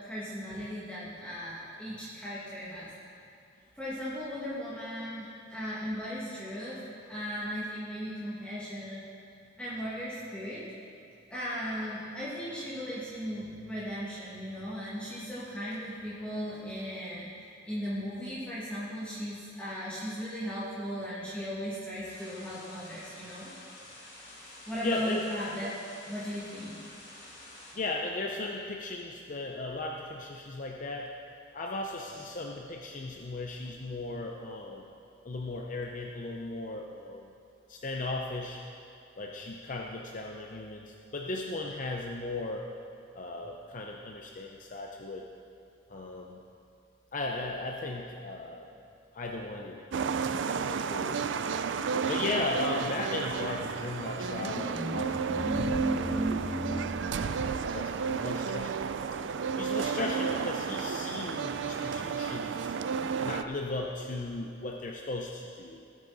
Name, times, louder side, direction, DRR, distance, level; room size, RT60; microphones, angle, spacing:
voice 1, 0.0-2.9 3.8-6.8 7.1-9.0 9.6-10.6 11.3-17.3 17.7-23.5 24.7-25.7 26.1-26.8 32.1-32.2 54.2-57.7, equal, 5° left, -9 dB, 2.1 m, -37 dB
sound 1, 22.0-27.7, left 1 dB, 75° left, 3.2 m, -49 dB
voice 2, 24.4-25.3 27.7-31.2 31.5-34.9 35.2-37.3 37.7-38.6 39.2-42.7 43.1-45.3 45.9-46.4 47.1-48.7 49.1-51.7 52.1-55.8 56.3-56.4 56.7-58.7 59.6-62.8 63.2-65.8, left 2 dB, 40° left, 1 dB, 0.7 m, -37 dB
sound 2, 49.9-63.4, right 6 dB, 70° right, 0.4 m, -32 dB
17.5 x 8.6 x 4.1 m, 2.5 s
head